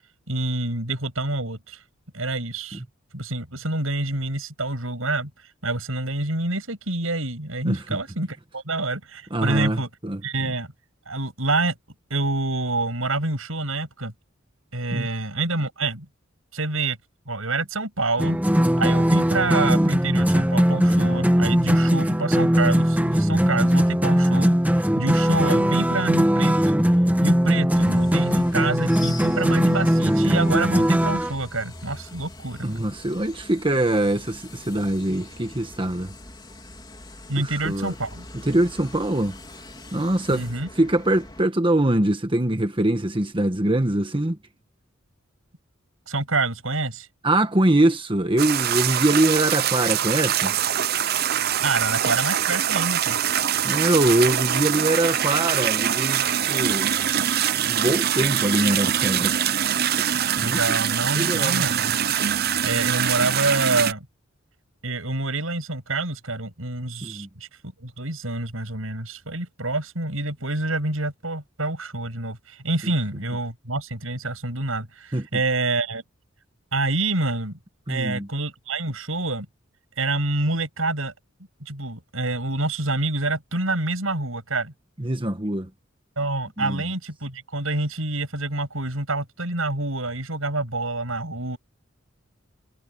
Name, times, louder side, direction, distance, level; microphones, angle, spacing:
voice 1, 0.3-1.8 2.1-2.8 3.1-9.9 10.2-10.7 11.1-11.8 12.1-14.1 14.7-16.1 16.5-17.0 17.3-18.4 18.8-24.6 25.0-26.6 27.2-32.9 37.3-38.3 40.3-40.7 46.1-47.1 51.6-53.2 60.4-62.0 62.6-64.1 64.8-67.5 67.8-76.0 76.7-77.6 77.9-79.5 80.0-81.1 81.6-84.7 86.2-91.6, right 2 dB, 90° right, 7.3 m, -27 dB
voice 2, 9.3-10.5 14.9-15.1 32.6-36.1 37.4-37.9 38.4-39.4 39.9-40.5 40.8-44.4 47.2-50.5 53.6-56.9 57.7-59.4 60.0-60.1 60.4-60.8 61.1-61.6 67.0-67.3 75.1-75.3 77.9-78.3 85.0-85.7 86.6-86.8, right 1 dB, 25° right, 1.4 m, -23 dB
sound 1, 18.2-31.3, equal, 10° right, 1.2 m, -20 dB
sound 2, 27.7-41.5, left 2 dB, 20° left, 3.7 m, -43 dB
sound 3, 48.4-63.9, right 10 dB, 50° right, 0.7 m, -23 dB
head